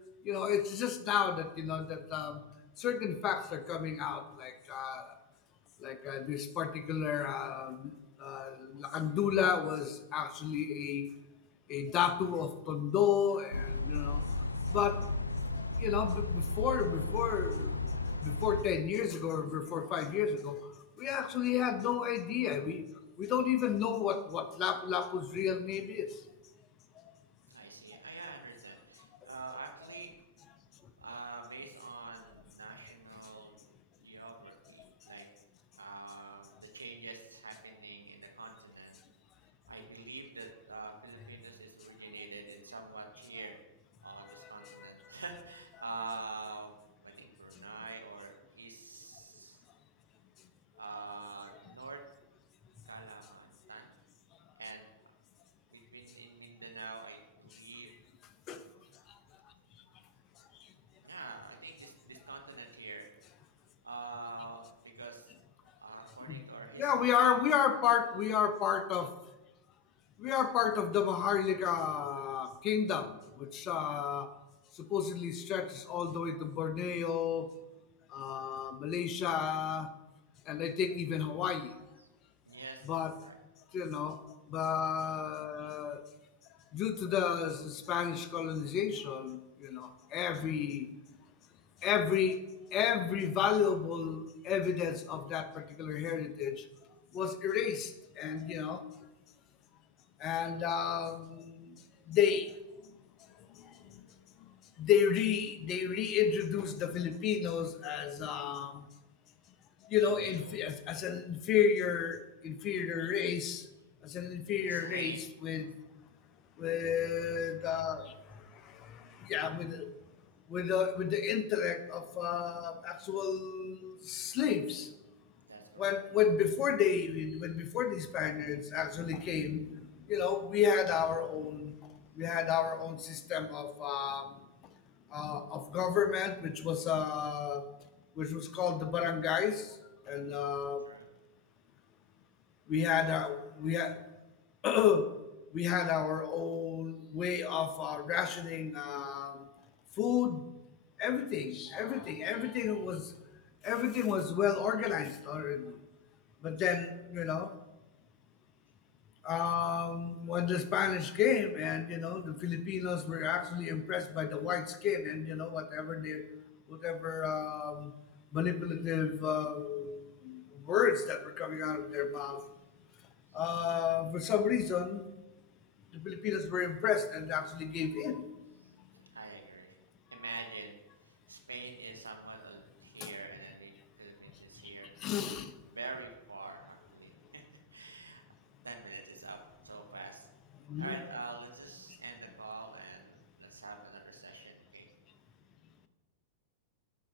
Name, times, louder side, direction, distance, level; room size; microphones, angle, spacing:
voice 1, 0.2-2.4 2.8-5.1 5.8-7.9 8.2-11.1 11.7-14.2 14.7-15.0 15.8-17.7 18.2-20.6 21.0-22.9 23.2-26.1 44.4-44.9 58.5-58.6 66.3-66.4 66.8-69.1 70.2-74.3 74.8-77.6 78.1-79.9 80.5-81.7 82.8-83.1 83.7-84.2 84.5-86.0 86.7-90.9 91.8-92.4 92.7-96.6 97.1-97.9 98.2-98.8 100.2-101.7 102.1-102.5 103.6-103.9 104.8-108.9 109.8-113.7 114.0-115.7 116.6-118.1 118.7-119.9 120.5-124.9 125.8-129.7 130.1-131.8 132.2-134.4 135.1-137.7 138.2-139.8 140.1-140.8 142.7-144.0 144.6-145.1 145.5-149.4 150.0-150.5 151.0-153.1 153.6-155.8 156.4-157.5 159.2-166.3 166.7-167.9 168.3-172.4 173.3-175.0 175.9-178.2 183.0-183.1 185.0-185.5 190.7-191.0, left 8 dB, 35° left, 0.7 m, -32 dB
sound 1, 13.5-18.6, left 3 dB, 90° left, 0.3 m, -34 dB
voice 2, 14.0-14.3 27.5-30.1 31.0-33.6 34.0-35.3 35.8-39.0 39.7-43.6 44.0-46.8 47.0-49.6 50.8-52.0 52.9-53.9 54.6-54.9 55.7-57.9 61.0-63.1 63.8-65.3 65.8-67.3 73.8-73.9 82.0-82.1 82.5-83.4 100.5-101.2 110.0-110.6 114.6-115.7 125.5-126.0 140.1-140.4 140.8-141.1 156.9-157.0 159.4-159.5 173.3-173.7 178.6-178.7 179.1-179.8 180.1-180.8 181.0-185.4 185.7-187.4 187.7-188.2 188.6-189.4 189.6-190.3 190.8-194.9, right 3 dB, 85° right, 0.9 m, -46 dB
8.9 x 5.5 x 3.9 m
figure-of-eight pair, 95°, 0 cm